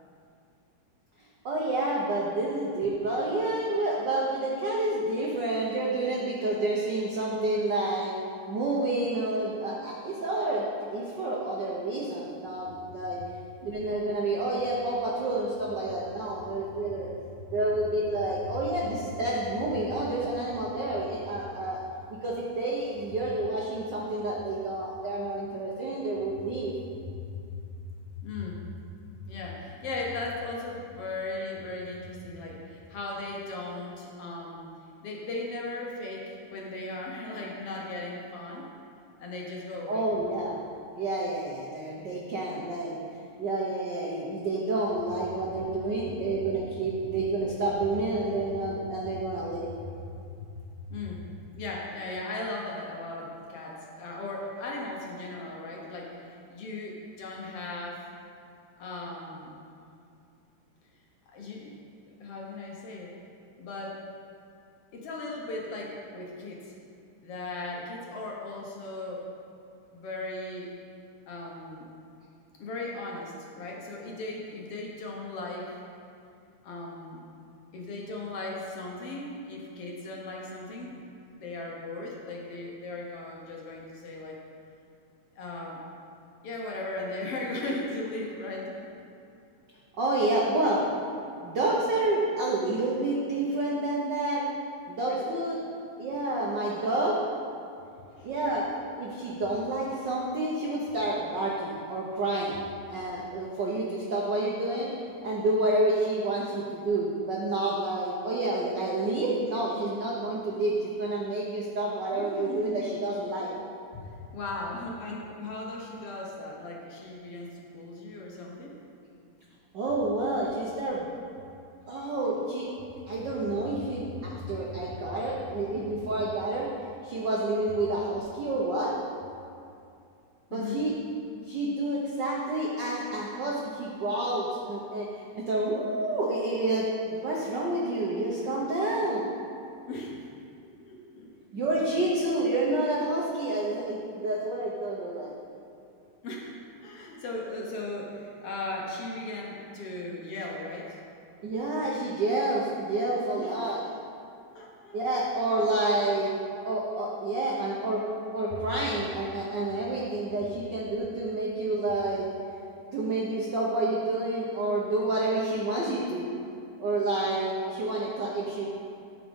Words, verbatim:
Oh yeah, but this is different. Well, yeah, but but with the cat is different. They're doing it because they're seeing something like moving or uh, uh, it's other. It's for other reasons. Not like they're not gonna be oh yeah, Paw Patrol and stuff like that. No, there there there will be like oh yeah, this that is moving. Oh, there's an animal there. Yeah, Uh, uh, because if they you're watching something that they don't they're not interested in, they will leave. Mm. Yeah, yeah, that's also very, very interesting. Like how they don't, um, they they never fake when they are like not getting fun, and they just go away. Oh yeah, yeah, yeah, yeah. They they can like yeah, yeah, yeah. If they don't like what they're doing, they're gonna keep. They're gonna stop doing it, and they're not, and they're gonna leave. Mm. Yeah, yeah, yeah. I love that about cats uh, or animals in general, right? Like you don't have, um, you how can I say it? But it's a little bit like with kids that kids are also very um, very honest, right? So if they if they don't like um, if they don't like something, if kids don't like something, they are bored. Like they, they are going, just going to say like, um, yeah, whatever, and they are going to leave, right? Oh yeah, well, dogs are a little bit different than that. Dogs would, yeah, my dog, yeah, if she don't like something, she would start barking or crying uh, for you to stop what you're doing and do whatever she wants you to do. But not like, oh yeah, I leave. No, she's not going to leave. She's gonna make you stop whatever you're doing that she doesn't like. Wow, and how does she does that? Like she begins to pull you or something? Oh well, she started. Oh, she. I don't know if it, after I got her, maybe before I got her, she was living with a husky or what. But Mm-hmm. she she do exactly as a husky. She growls and, and, and so, "Ooh, eh, eh, what's wrong with you? Just calm down. You're a Shih Tzu. You're not a husky." I, I, that's what I told her. Like, So, so uh, she began to yell, right? yeah, she yells, yells a lot. Yeah, or like, or, or yeah, and, or or crying and, and, and everything that she can do to make you like to make you stop what you're doing or do whatever she wants you to, or like she want to if she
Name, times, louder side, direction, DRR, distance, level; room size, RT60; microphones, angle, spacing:
voice 1, 1.4-8.1 8.5-10.6 10.9-13.2 13.6-17.1 17.5-21.8 22.1-26.7 39.9-40.6 41.0-42.9 43.4-49.7 90.0-90.9 91.4-94.4 94.9-95.6 96.0-97.2 98.2-102.6 102.9-104.9 105.2-113.5 119.7-121.1 121.9-122.7 123.1-126.7 127.0-128.9 130.5-130.9 131.4-139.3 141.5-145.4 151.4-153.8 154.9-156.3 156.6-158.0 158.3-162.3 162.9-166.3 166.8-168.7, right 2 dB, 70° right, -4 dB, 1.0 m, -29 dB
voice 2, 27.3-27.7 28.2-28.6 29.2-34.7 35.0-38.7 39.2-40.1 50.9-51.3 51.5-58.1 58.8-59.6 61.3-61.7 62.2-63.2 63.6-64.0 64.9-66.7 67.2-69.3 69.9-70.7 71.3-71.9 72.6-75.8 76.6-77.2 77.7-81.0 81.4-84.4 85.4-85.8 86.4-88.8 95.1-95.3 98.1-98.3 112.1-112.9 113.9-118.8 124.2-124.3 130.5-130.9 139.9-140.3 140.9-141.3 146.2-146.6 146.8-151.0 153.3-153.7 154.6-155.2, left 2 dB, 65° left, -1 dB, 1.7 m, -37 dB
13.0 x 5.1 x 5.2 m, 2.5 s
omnidirectional pair, 3.4 m